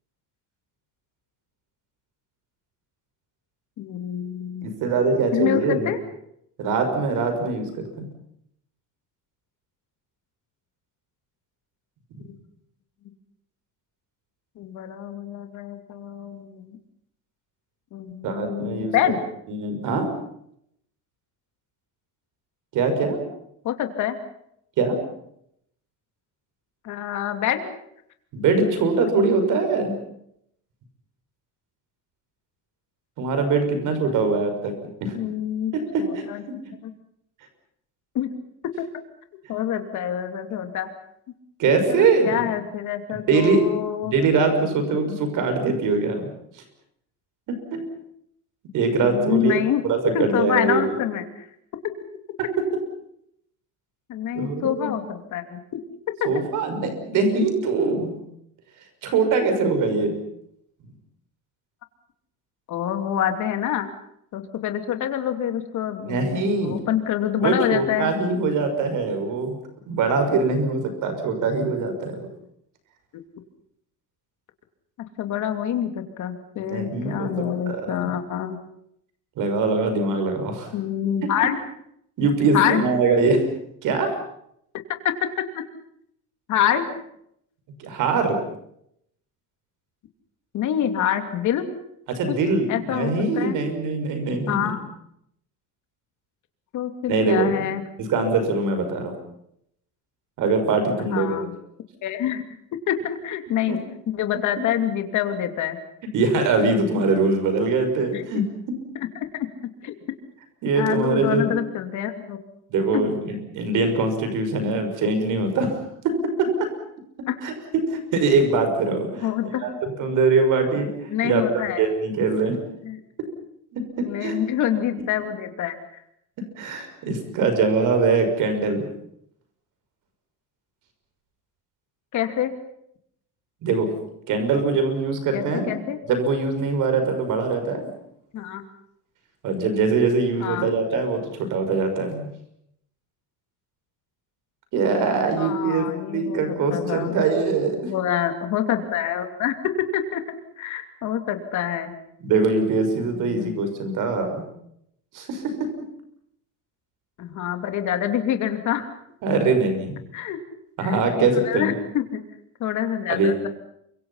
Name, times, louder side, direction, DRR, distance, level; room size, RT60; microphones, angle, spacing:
voice 1, 3.8-4.7 5.3-6.0 12.2-12.3 14.6-16.8 17.9-19.2 23.6-24.2 26.8-27.6 35.1-35.7 36.0-36.4 38.1-38.3 38.6-38.7 39.5-40.9 41.9-44.1 49.0-49.8 50.1-51.4 51.7-51.8 54.1-55.8 62.7-63.9 64.3-68.1 75.2-78.6 80.7-81.6 82.5-82.8 85.0-85.1 86.5-86.8 90.5-91.7 92.7-93.6 94.5-94.8 96.7-97.8 101.0-101.5 102.0-102.4 102.9-103.8 104.1-105.8 108.1-108.2 109.1-109.5 109.8-110.0 110.7-112.4 112.9-113.2 117.3-117.4 119.2-119.6 121.1-121.8 122.8-123.0 124.0-125.8 132.1-132.5 135.3-136.0 138.3-138.6 140.4-140.7 145.4-147.2 147.8-150.2 150.6-151.9 153.0-153.6 157.2-158.9 160.1-160.4 160.8-162.2 162.6-163.5, left 10 dB, 55° left, 7 dB, 2.9 m, -26 dB
voice 2, 4.6-5.9 6.6-8.0 12.2-12.3 18.2-19.2 19.5-20.1 22.7-23.2 24.8-25.0 28.3-30.0 33.2-34.7 35.0-35.1 35.7-36.2 41.6-42.5 43.1-43.7 44.0-46.3 47.7-47.8 48.7-51.0 52.4-52.6 54.3-54.9 56.2-58.1 59.0-60.2 66.0-66.8 67.4-69.6 69.9-72.2 76.6-78.1 79.4-80.7 82.2-83.4 83.8-84.2 87.8-88.4 92.1-94.7 97.1-97.5 98.0-99.1 100.4-101.4 103.7-103.8 106.1-108.4 110.6-111.5 112.7-115.8 116.4-116.5 117.4-117.5 117.9-119.3 119.6-119.7 120.0-120.9 121.2-122.6 123.7-123.8 124.2-124.4 126.6-128.9 133.6-133.9 134.3-135.7 136.1-137.9 139.4-142.3 144.7-145.9 146.1-147.9 152.2-154.4 155.1-155.4 159.2-160.0 160.8-161.7 163.1-163.3, right 4 dB, 60° right, 7 dB, 6.3 m, -22 dB
29.0 x 25.0 x 5.8 m, 0.72 s
cardioid pair, 175°, 36 cm